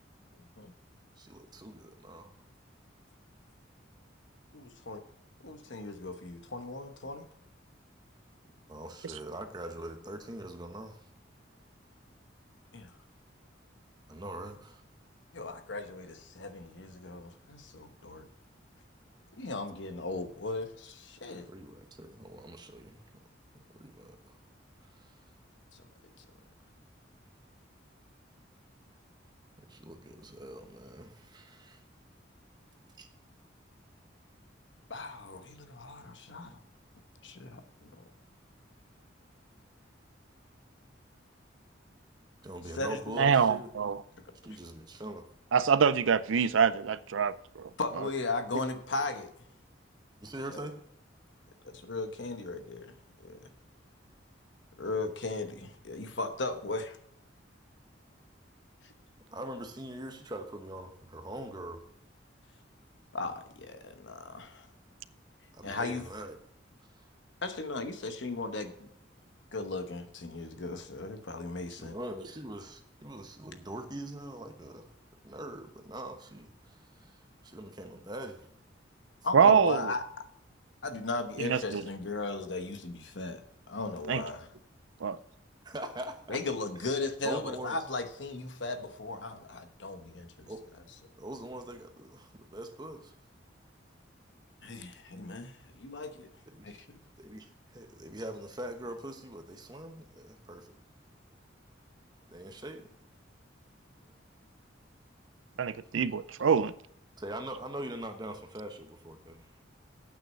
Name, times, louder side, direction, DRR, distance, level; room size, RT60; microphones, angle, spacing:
voice 1, 1.2-2.3 8.7-11.1 14.1-14.8 21.5-23.0 23.8-24.4 25.0-25.2 29.6-31.8 42.4-43.7 44.4-45.3 50.2-50.8 59.3-61.8 65.5-66.4 71.7-74.9 75.2-78.4 85.6-86.4 87.2-87.7 90.4-90.6 91.2-93.1 96.5-96.7 97.2-100.7 102.3-102.9 107.2-109.5, right 1 dB, 20° right, 6 dB, 1.0 m, -42 dB
voice 2, 4.5-5.0 5.4-7.3 12.7-12.9 15.3-18.3 19.4-21.5 26.2-26.3 34.9-36.6 37.2-37.9 42.6-43.3 47.8-49.3 50.5-50.6 51.6-53.4 54.8-57.0 58.8-58.9 63.1-64.7 65.6-66.0 67.4-68.9 69.5-72.0 79.2-80.0 80.8-84.5 86.3-90.5 94.6-96.3 96.6-97.0, left 3 dB, 70° left, 8 dB, 1.1 m, -37 dB
voice 3, 43.2-44.0 45.5-47.7 79.3-79.9 81.4-81.8 84.1-84.2 85.0-85.2 105.6-106.7, right 6 dB, 90° right, 16 dB, 0.5 m, -25 dB
8.6 x 6.3 x 7.5 m, 0.67 s
head